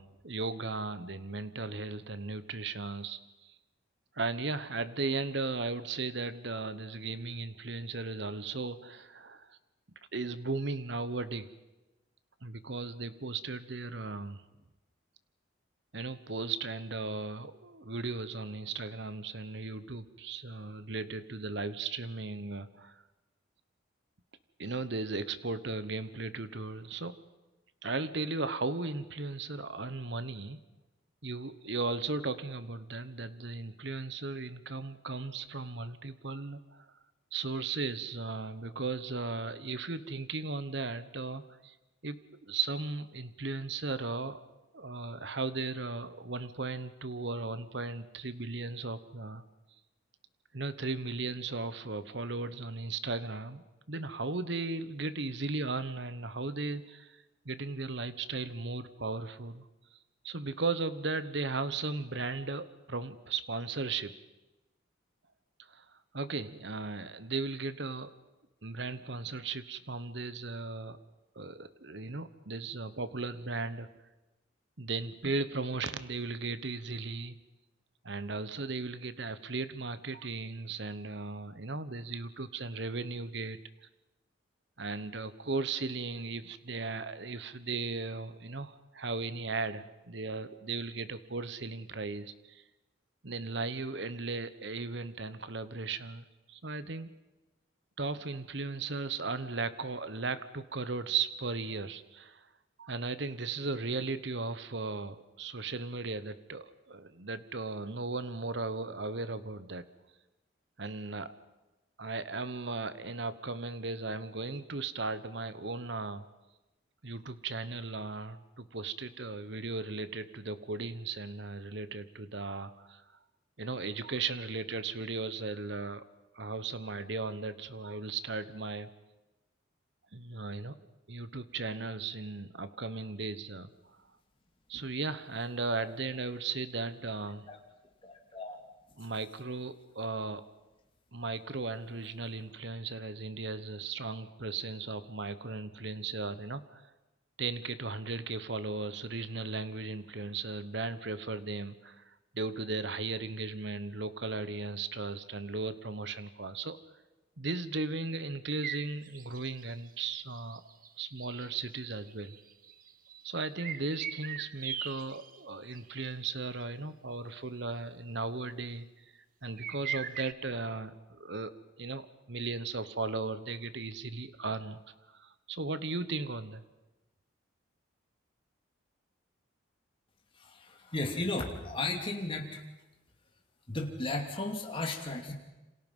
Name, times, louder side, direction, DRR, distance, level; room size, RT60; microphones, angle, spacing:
voice 1, 0.0-3.6 4.2-9.6 10.1-11.5 12.4-14.4 15.9-23.0 24.6-27.2 27.8-30.6 31.2-36.8 37.3-41.7 42.0-44.4 44.7-49.4 50.5-59.6 60.2-64.1 65.7-65.8 66.1-68.1 68.6-71.0 71.3-73.9 74.8-77.4 78.0-83.6 84.8-92.6 93.2-97.1 98.0-102.4 102.8-109.8 110.8-111.3 112.0-116.2 117.0-123.0 123.6-126.0 126.3-128.9 130.1-130.8 131.1-133.7 134.7-137.5 139.0-140.4 141.1-146.8 147.4-152.0 152.3-156.8 157.4-160.6 161.0-162.3 163.2-168.9 169.4-171.5 171.8-174.8 175.1-176.6, right 3 dB, 60° right, 13 dB, 1.2 m, -36 dB
voice 2, 138.0-138.6 180.4-182.6 183.7-185.3, left 2 dB, 25° left, 2 dB, 2.7 m, -35 dB
sound 1, 158.6-165.4 165.8-166.0 166.2-166.3 167.6-167.7 169.6-170.3, right 8 dB, 45° right, 0.9 m, -40 dB
28.5 x 26.5 x 5.6 m, 1.0 s
head